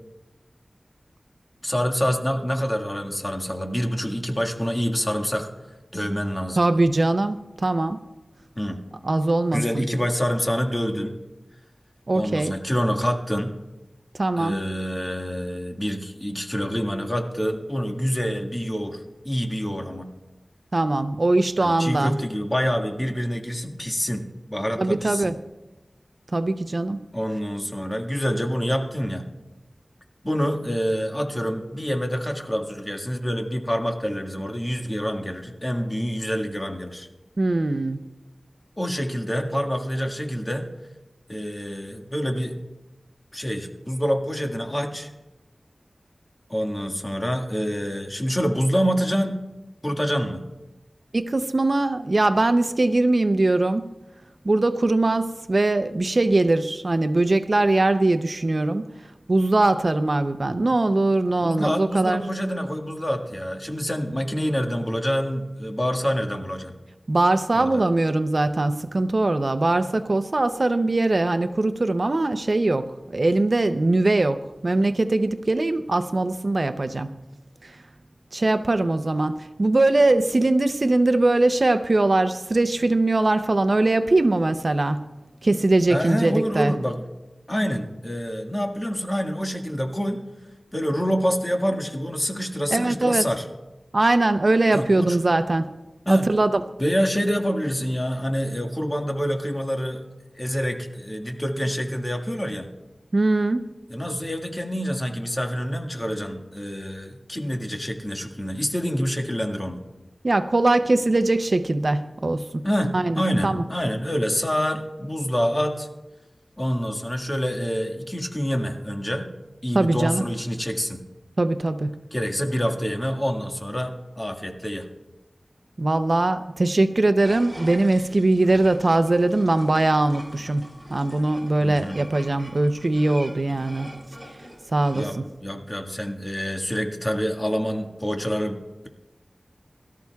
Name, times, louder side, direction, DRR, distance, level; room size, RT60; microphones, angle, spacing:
voice 1, 1.6-5.5 5.9-6.6 8.6-8.8 9.5-11.1 12.1-13.5 14.4-20.1 21.6-25.4 27.1-29.2 30.2-37.1 38.8-40.7 41.3-42.5 43.3-45.1 46.5-49.4 49.8-50.4 61.4-66.8 67.5-67.8 85.9-87.0 87.5-90.2 90.7-93.5 94.7-95.2 96.1-96.3 96.8-100.0 100.4-102.7 103.9-109.8 112.6-115.9 116.6-119.3 119.6-121.0 122.1-124.9 131.6-132.0 134.9-138.9, equal, 25° left, 2 dB, 1.8 m, -26 dB
voice 2, 6.6-8.0 9.0-9.8 12.1-12.5 14.2-14.6 20.7-22.1 24.8-25.3 26.3-27.0 37.4-38.0 51.1-53.9 54.4-58.9 59.3-62.2 67.1-77.1 78.3-85.0 85.4-86.7 92.7-93.3 93.9-95.7 96.1-96.6 103.1-103.7 110.2-112.6 112.9-113.5 119.7-120.2 121.4-121.9 125.8-130.6 130.9-133.9 134.7-135.1, right 2 dB, 60° right, 10 dB, 0.6 m, -21 dB
sound 1, 127.2-135.1, equal, 5° right, 5.6 m, -43 dB
22.0 x 13.0 x 2.4 m, 1.1 s
wide cardioid pair, 45°, 0 cm